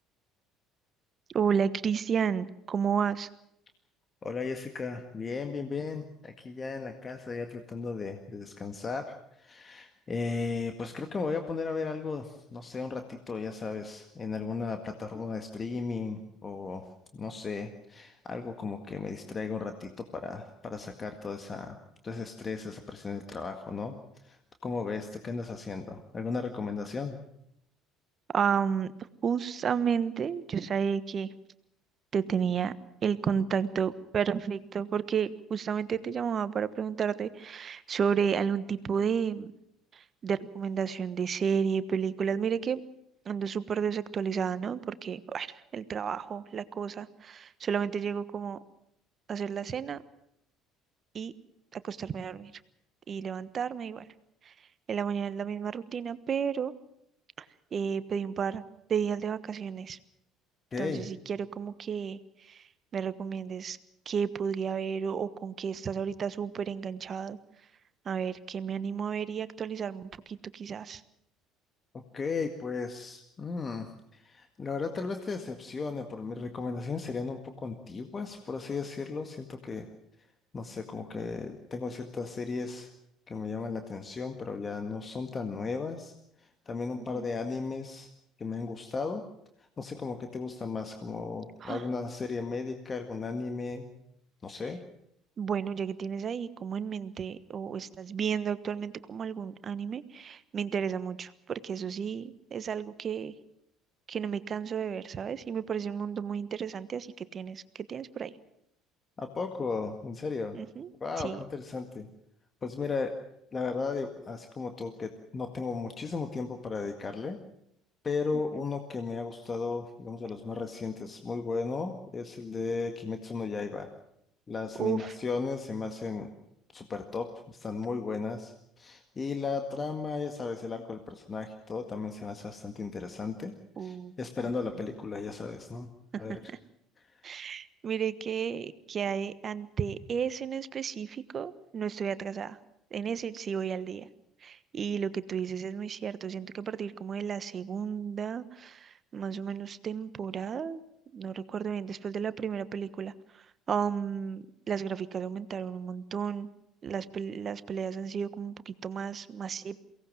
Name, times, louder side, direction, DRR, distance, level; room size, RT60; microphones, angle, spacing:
voice 1, 1.3-3.3 28.3-28.9 29.2-31.3 32.1-32.7 33.0-39.5 39.9-42.8 43.2-48.6 49.3-50.0 51.1-51.3 51.7-52.5 53.1-54.1 54.4-56.7 57.4-57.5 57.7-58.6 58.9-60.0 60.8-63.8 64.0-67.4 68.0-71.0 86.9-87.3 91.6-91.8 95.4-103.3 104.1-108.3 110.5-110.9 111.2-111.4 124.8-125.1 133.8-134.1 134.4-134.5 136.1-136.4 137.2-142.6 142.9-144.1 144.4-150.8 151.1-156.5 156.8-159.8, right 7 dB, 45° right, 15 dB, 1.2 m, -32 dB
voice 2, 4.2-16.9 17.1-21.8 22.0-27.2 60.7-61.1 72.1-79.9 80.5-82.9 83.3-88.1 88.4-89.2 89.8-93.9 94.4-94.8 109.2-110.6 111.0-112.1 112.6-113.2 113.5-117.4 118.0-123.9 124.5-126.3 126.7-135.9 136.2-136.4, left 4 dB, 35° left, 6 dB, 1.9 m, -35 dB
23.0 x 18.0 x 7.6 m, 0.77 s
hypercardioid pair, 65°, 0 cm